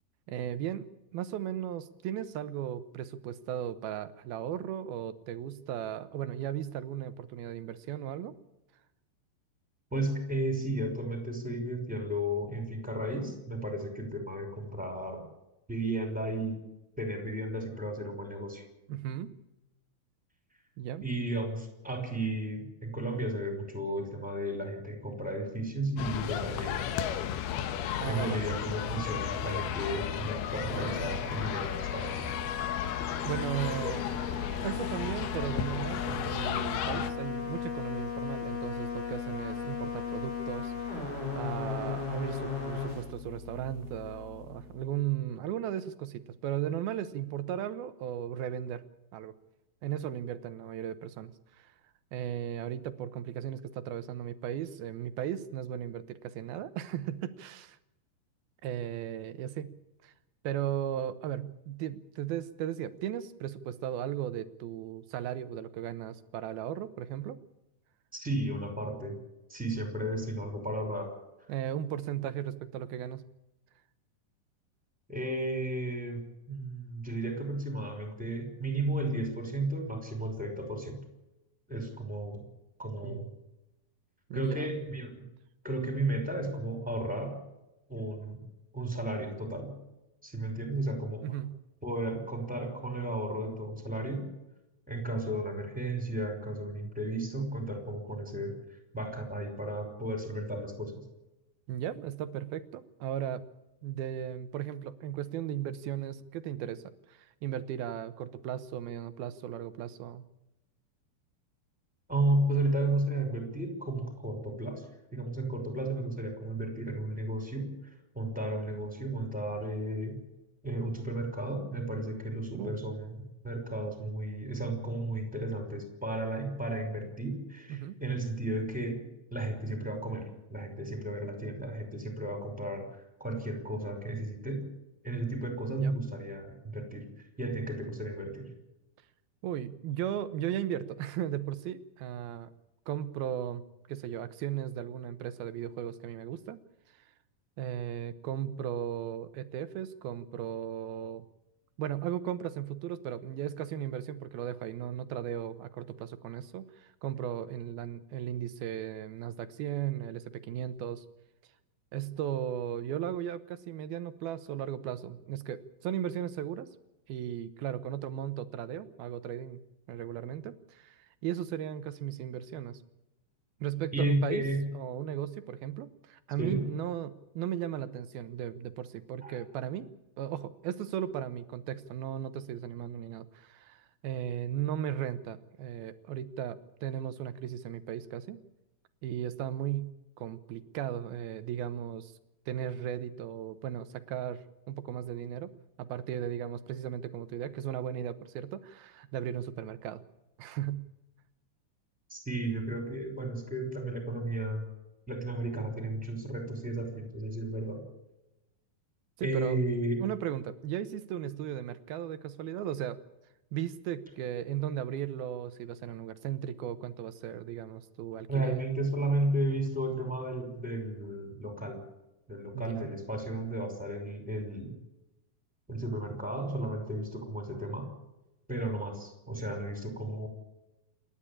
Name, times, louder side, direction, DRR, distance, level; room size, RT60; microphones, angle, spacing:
voice 1, 0.3-8.3 18.9-19.3 20.8-21.0 28.0-28.4 33.2-34.0 34.6-48.8 49.1-49.3 49.8-51.3 51.6-51.7 52.1-57.8 58.6-59.8 60.0-60.1 60.4-67.4 71.5-73.2 83.0-83.3 84.3-84.7 91.2-91.6 101.7-103.4 103.8-106.8 107.1-110.2 122.5-122.8 127.7-128.0 135.7-135.9 139.4-142.5 142.9-143.6 143.9-146.6 147.6-151.2 151.8-161.0 161.9-166.7 167.1-169.6 169.9-172.8 173.6-174.4 174.7-179.9 180.2-188.4 189.0-189.9 190.2-192.1 192.5-195.5 195.8-200.0 200.4-200.9 209.2-209.6 210.0-213.0 213.5-218.6 222.5-222.9, right 11 dB, 80° right, 12 dB, 2.9 m, -36 dB
voice 2, 9.9-15.2 15.7-16.6 17.0-18.6 21.0-26.9 28.0-32.2 68.1-69.2 69.5-71.1 75.1-76.2 76.5-81.0 81.7-82.4 82.8-83.3 84.3-85.2 85.6-87.4 87.9-88.4 88.7-89.8 90.2-91.3 91.8-94.3 94.9-98.5 98.9-100.9 112.1-114.8 115.1-117.8 118.1-120.2 120.6-123.1 123.4-129.0 129.3-132.9 133.2-134.7 135.0-137.0 137.4-138.5 173.9-174.7 176.4-176.7 179.2-179.4 202.1-204.6 205.1-207.8 209.2-210.0 218.3-221.8 222.3-224.8 225.7-227.9 228.5-230.3, right 1 dB, ahead, 5 dB, 5.7 m, -33 dB
sound 1, 26.0-37.1, left 9 dB, 90° left, 3.1 m, -34 dB
sound 2, 27.8-45.0, left 6 dB, 55° left, 8.7 m, -38 dB
28.5 x 11.5 x 8.9 m, 0.94 s
omnidirectional pair, 4.4 m